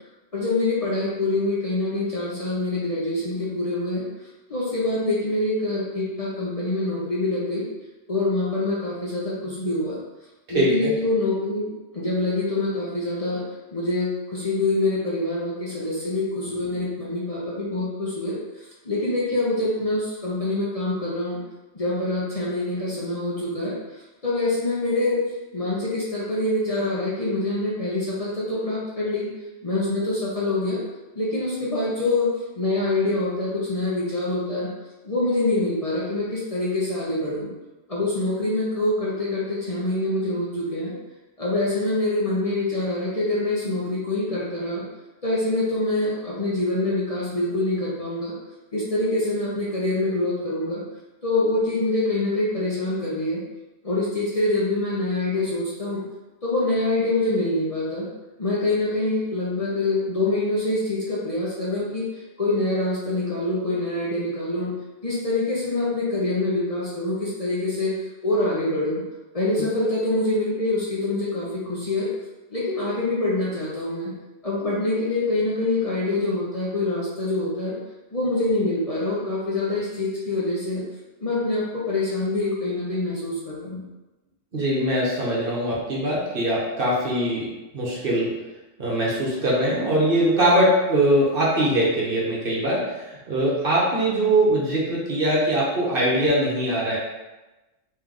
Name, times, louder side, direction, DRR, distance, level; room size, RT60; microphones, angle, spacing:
voice 1, 0.3-4.0 4.5-7.7 8.1-10.0 10.5-13.4 13.7-21.4 21.7-25.2 25.5-29.3 29.6-30.8 31.1-34.7 35.0-37.5 37.9-40.9 41.4-44.8 45.2-48.4 48.7-50.8 51.2-53.4 53.8-56.0 56.4-58.1 58.4-62.1 62.4-64.7 65.0-68.0 68.2-69.0 69.3-72.1 72.5-74.1 74.4-77.8 78.1-80.8 81.2-83.8, left 2 dB, 35° left, -7 dB, 0.8 m, -25 dB
voice 2, 10.5-10.9 84.5-87.5 87.7-88.3 88.8-97.0, right 1 dB, 55° right, -5 dB, 1.2 m, -22 dB
3.3 x 3.2 x 3.7 m, 1.1 s
omnidirectional pair, 1.2 m